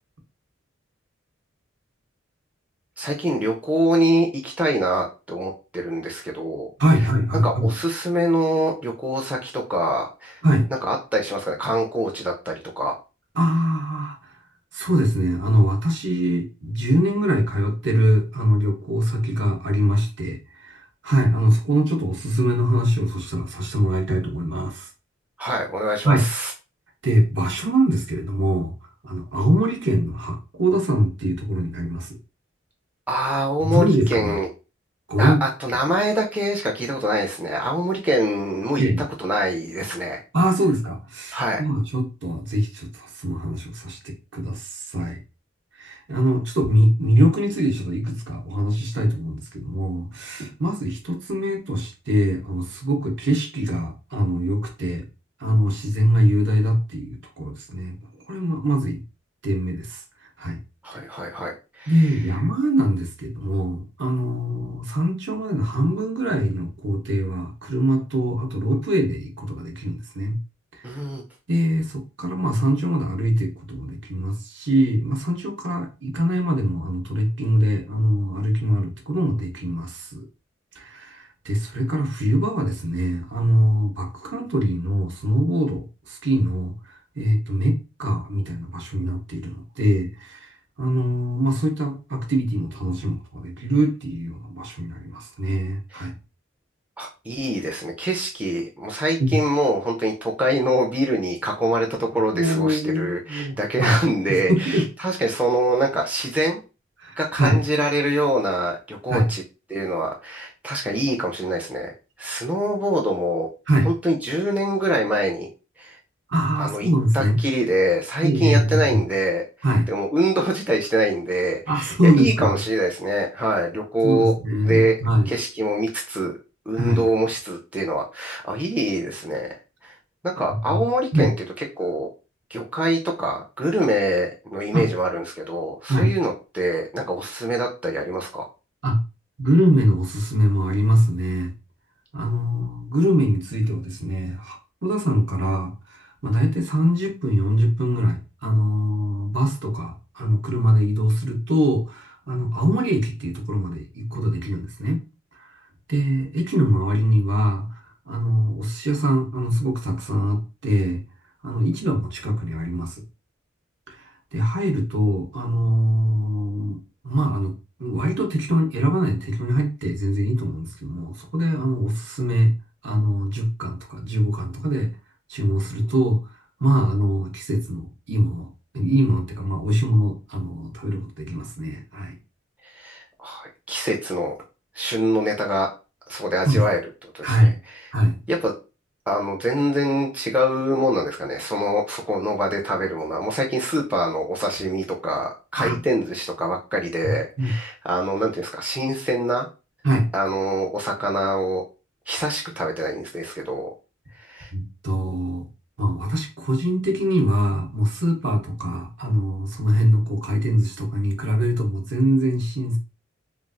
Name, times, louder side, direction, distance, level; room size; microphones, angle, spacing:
voice 1, 3.0-6.7 7.4-10.4 10.8-12.9 25.4-26.5 33.1-34.5 35.2-38.8 39.2-40.2 41.3-41.6 60.8-61.5 61.8-61.9 70.8-71.2 95.9-96.1 97.0-106.6 107.2-109.4 109.7-111.9 112.2-113.5 113.8-115.5 115.8-116.0 116.6-116.9 117.1-119.4 119.9-124.4 124.6-125.0 125.3-126.3 126.7-129.5 129.8-129.9 130.2-132.1 132.5-138.4 182.7-184.3 184.8-185.7 186.1-186.8 187.1-187.5 188.3-188.5 189.1-199.5 200.1-201.6 202.1-203.7 204.3-204.5, right 1 dB, 5° right, 0.4 m, -24 dB
voice 2, 6.8-7.7 10.4-10.7 13.4-14.2 14.7-20.4 20.7-24.9 26.0-26.3 27.0-28.7 29.0-32.1 33.6-34.3 35.1-35.4 38.8-39.1 40.3-45.2 45.8-55.1 55.4-57.9 58.3-59.0 59.4-60.0 60.4-60.6 61.9-70.4 71.5-80.2 80.8-86.7 87.2-90.5 90.8-96.1 99.2-99.4 102.3-104.0 104.3-104.8 107.0-107.6 109.1-109.3 113.7-113.9 116.3-117.4 118.2-119.0 119.6-119.9 121.7-122.6 124.0-125.3 126.8-127.0 130.7-130.8 131.1-131.3 134.7-134.9 135.9-136.1 138.8-139.0 139.4-141.5 142.1-155.0 155.9-157.7 158.1-161.0 161.4-162.9 163.9-164.0 164.3-166.8 167.0-167.5 167.8-172.5 172.8-174.9 175.3-176.2 176.6-178.5 178.7-182.2 186.4-186.6 187.2-187.5 187.9-188.2 195.6-195.8 197.4-197.5 199.8-200.1 204.5-205.4 205.8-212.8, equal, 60° right, 0.7 m, -22 dB
3.1 x 2.4 x 2.4 m
head